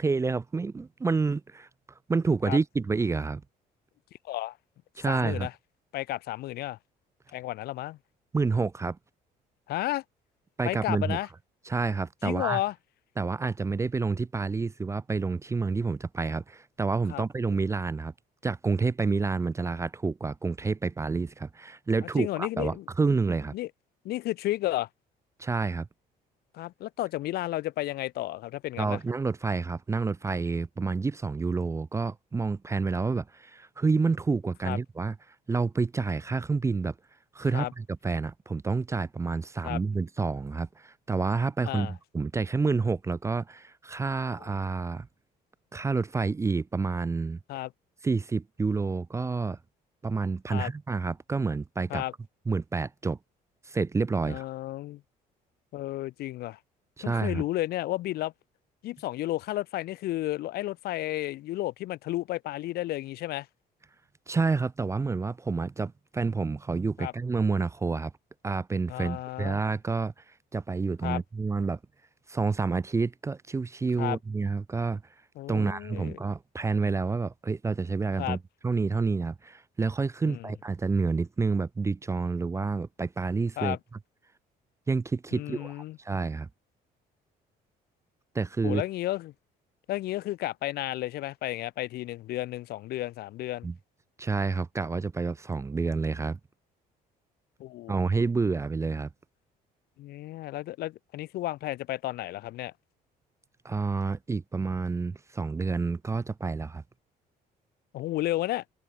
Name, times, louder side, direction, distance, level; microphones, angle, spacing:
voice 1, 0.0-1.7 2.1-3.4 5.0-5.5 8.3-9.0 10.6-11.2 11.7-12.6 13.2-18.1 18.4-23.5 25.4-25.9 28.8-35.2 35.5-36.9 37.3-45.1 45.7-47.4 48.0-49.6 50.0-52.0 52.5-53.2 53.7-54.4 57.0-57.4 64.3-68.1 68.4-70.1 70.5-71.8 72.3-75.0 75.5-78.4 78.6-83.8 84.9-86.5 88.3-88.8 93.6-93.7 94.2-96.4 97.9-99.1 103.6-106.8, right 4 dB, 15° right, 0.4 m, -29 dB
voice 2, 4.2-4.6 5.1-5.5 5.9-6.8 7.3-8.0 9.7-10.0 10.6-11.3 12.2-12.7 17.1-17.2 22.2-23.2 23.5-23.7 24.0-24.9 26.5-29.0 34.6-34.8 37.5-37.7 39.6-39.8 41.6-41.9 44.4-44.5 47.5-47.7 50.5-50.7 51.9-52.1 54.2-55.0 55.7-56.6 57.0-58.3 58.8-63.5 67.0-67.1 68.9-69.6 71.0-71.2 74.0-74.2 75.4-76.2 78.2-78.4 80.3-80.5 83.6-83.8 85.3-86.0 88.6-89.3 89.9-93.7 97.6-97.9 100.0-102.7 107.9-108.6, left 16 dB, 70° left, 0.7 m, -32 dB
cardioid pair, 110°, 17 cm